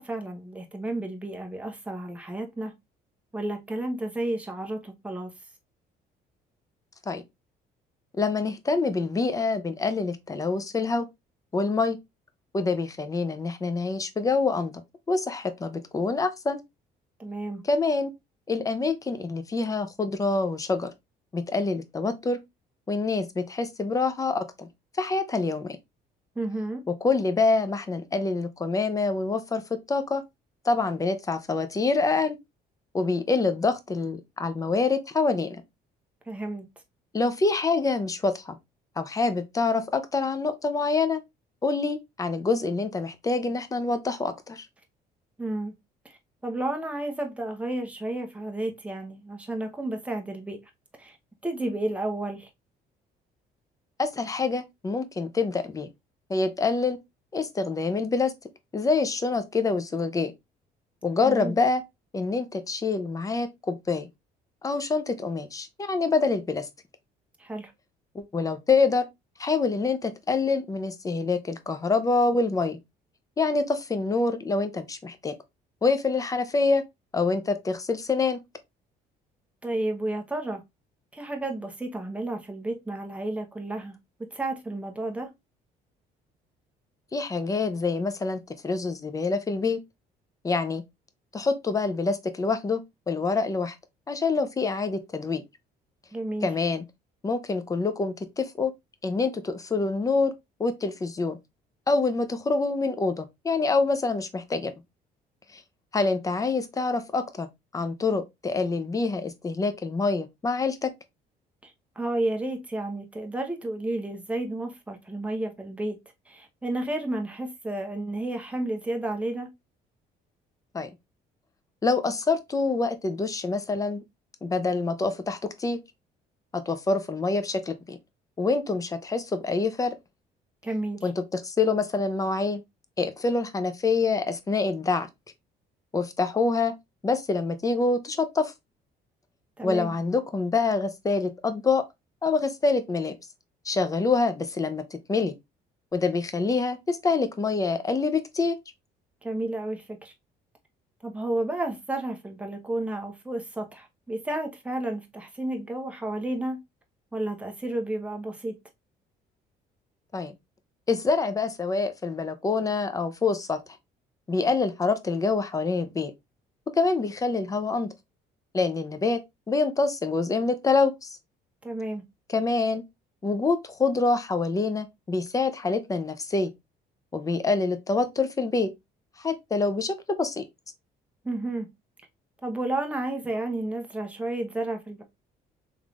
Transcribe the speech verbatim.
فعلا الاهتمام بالبيئة بيأثر على حياتنا ولا الكلام ده زي شعارات وخلاص؟ طيب، لما نهتم بالبيئة بنقلل التلوث في الهواء والمي، وده بيخلينا إن احنا نعيش في جو أنضف وصحتنا بتكون أحسن. تمام. كمان الأماكن اللي فيها خضرة وشجر بتقلل التوتر، والناس بتحس براحة أكتر في حياتها اليومية. مهم. وكل بقى ما احنا نقلل القمامة ونوفر في الطاقة، طبعا بندفع فواتير أقل، وبيقل الضغط ال- على الموارد حوالينا. فهمت. لو في حاجة مش واضحة أو حابب تعرف أكتر عن نقطة معينة، قولي عن الجزء اللي انت محتاج إن احنا نوضحه أكتر. مم. طب لو أنا عايزة أبدأ أغير شوية في عاداتي يعني عشان أكون بساعد البيئة، ابتدي بإيه الأول؟ أسهل حاجة ممكن تبدأ بيها هي تقلل استخدام البلاستيك زي الشنط كده والزجاجات، وجرب مم. بقى إن انت تشيل معاك كوباية أو شنطة قماش يعني بدل البلاستيك. حلو. ولو تقدر حاول إن انت تقلل من استهلاك الكهرباء والمية، يعني طفي النور لو انت مش محتاجه، واقفل الحنفية أو انت بتغسل سنانك. طيب ويا ترى في حاجات بسيطة أعملها في البيت مع العيلة كلها وتساعد في الموضوع ده؟ في حاجات زي مثلا تفرزوا الزبالة في البيت، يعني تحطوا بقى البلاستيك لوحده والورق لوحده عشان لو في إعادة تدوير. جميل. كمان ممكن كلكم تتفقوا إن انتوا تقفلوا النور والتلفزيون أول ما تخرجوا من أوضة، يعني أو مثلا مش محتاجينه. هل انت عايز تعرف أكتر عن طرق تقلل بيها استهلاك المية مع عيلتك؟ اه يا ريت يعني تقدري تقوليلي ازاي نوفر في المية في البيت من غير ما نحس ان هي حمل زيادة علينا. طيب، لو قصرتوا وقت الدش مثلا بدل ما تقفوا تحته كتير، هتوفروا في المية بشكل كبير، وانتوا مش هتحسوا بأي فرق. جميل. وانتوا بتغسلوا مثلا المواعين، اقفلوا الحنفية أثناء الدعك وافتحوها بس لما تيجوا تشطفوا. ولو تمام. عندكم بقى غسالة أطباق أو غسالة ملابس، شغلوها بس لما بتتملي، وده بيخليها تستهلك مية أقل بكتير. جميلة أوي الفكرة. طب هو بقى الزرع في البلكونة أو فوق السطح بيساعد فعلا في تحسين الجو حوالينا ولا تأثيره بيبقى بسيط؟ طيب، الزرع بقى سواء في البلكونة أو فوق السطح بيقلل حرارة الجو حوالين البيت، وكمان بيخلي الهواء أنضف لأن النبات بيمتص جزء من التلوث. تمام. كمان وجود خضرة حوالينا بيساعد حالتنا النفسية، وبيقلل التوتر في البيت حتى لو بشكل بسيط. مهم. طب ولو أنا عايزة يعني نزرع شوية زرع في البلكونة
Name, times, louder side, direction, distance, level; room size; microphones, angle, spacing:
voice 1, 0.0-2.7 3.3-5.3 17.2-17.6 26.4-26.8 36.3-36.6 45.4-45.7 46.0-46.2 46.4-50.6 51.0-51.2 51.4-52.5 61.2-61.5 67.4-67.7 79.6-80.6 81.1-85.3 96.1-96.5 111.6-116.0 116.3-119.5 130.6-131.0 139.6-139.9 149.2-150.1 151.0-156.6 157.1-158.5 171.6-172.0 181.2-181.7 182.4-185.0, right 1 dB, 10° right, 0.9 m, -31 dB
voice 2, 8.2-11.1 11.5-12.0 12.5-14.7 15.1-16.6 17.6-18.1 18.5-20.9 21.3-22.4 22.9-24.7 25.0-25.8 26.9-29.6 29.9-30.2 30.6-32.4 32.9-35.6 37.1-38.6 39.0-41.2 41.6-44.7 54.0-55.9 56.3-57.0 57.3-58.3 58.7-60.3 61.0-61.8 62.1-64.1 64.6-66.7 68.1-69.0 69.4-72.8 73.4-75.3 75.8-76.8 77.1-78.4 87.1-89.8 90.4-90.8 91.3-92.8 93.1-93.8 94.1-95.4 96.4-96.8 97.2-98.7 99.0-100.3 100.6-101.4 101.9-104.7 105.5-105.6 105.9-107.5 107.7-110.9 120.7-120.9 121.8-124.0 124.4-125.8 126.5-128.0 128.4-129.9 131.0-132.6 133.0-135.1 135.9-136.7 137.0-138.5 139.6-141.8 142.2-143.2 143.7-144.8 145.1-145.3 145.9-148.6 160.1-160.3 160.9-163.6 164.3-166.1 166.7-167.9 168.5-169.2 169.5-171.2 172.3-172.8 173.2-176.5 177.1-178.7 179.2-180.4, left 3 dB, 20° left, 0.6 m, -26 dB
3.6 x 3.1 x 2.4 m
cardioid pair, 110°, 17 cm